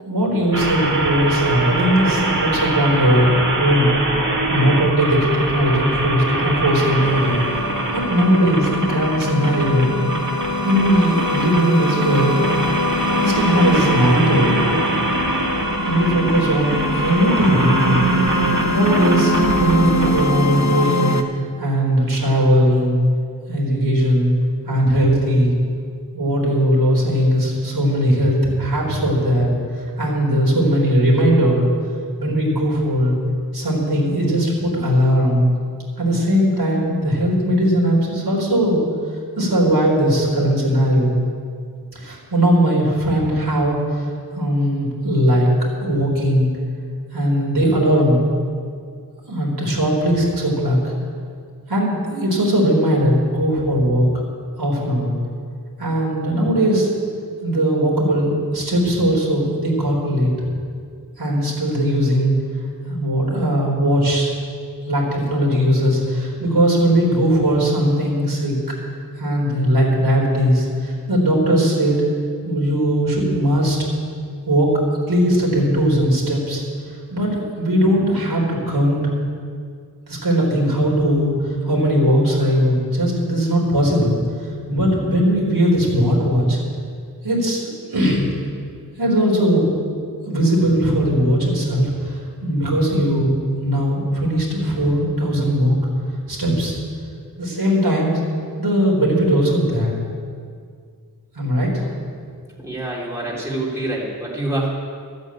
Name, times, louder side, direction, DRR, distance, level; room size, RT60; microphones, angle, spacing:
voice 1, 0.0-3.9 4.5-7.4 7.9-9.9 10.6-12.4 13.2-14.6 15.9-18.0 18.7-23.0 23.5-24.3 24.7-25.5 26.1-29.5 30.0-31.7 32.2-33.2 33.5-35.5 36.0-38.8 39.4-41.1 41.9-44.1 44.3-45.5 45.8-46.5 47.1-48.2 49.3-50.8 51.7-54.0 54.6-55.1 55.8-56.9 57.4-60.5 61.2-62.3 62.9-64.4 64.8-68.6 69.2-72.0 72.5-73.8 74.5-76.6 77.1-79.0 80.1-84.2 84.7-86.6 87.2-88.3 89.0-89.7 90.2-95.7 96.3-96.8 97.4-98.2 98.6-100.0 101.4-101.9, equal, 70° right, -3 dB, 4.0 m, -19 dB
sound 1, 0.5-20.3, right 2 dB, 50° right, 2.2 m, -23 dB
sound 2, 7.0-21.2, left 2 dB, 45° left, 1.2 m, -23 dB
voice 2, 102.6-104.7, right 1 dB, 5° right, -5 dB, 3.3 m, -26 dB
12.5 x 9.2 x 8.6 m, 2.1 s
wide cardioid pair, 55°, 40 cm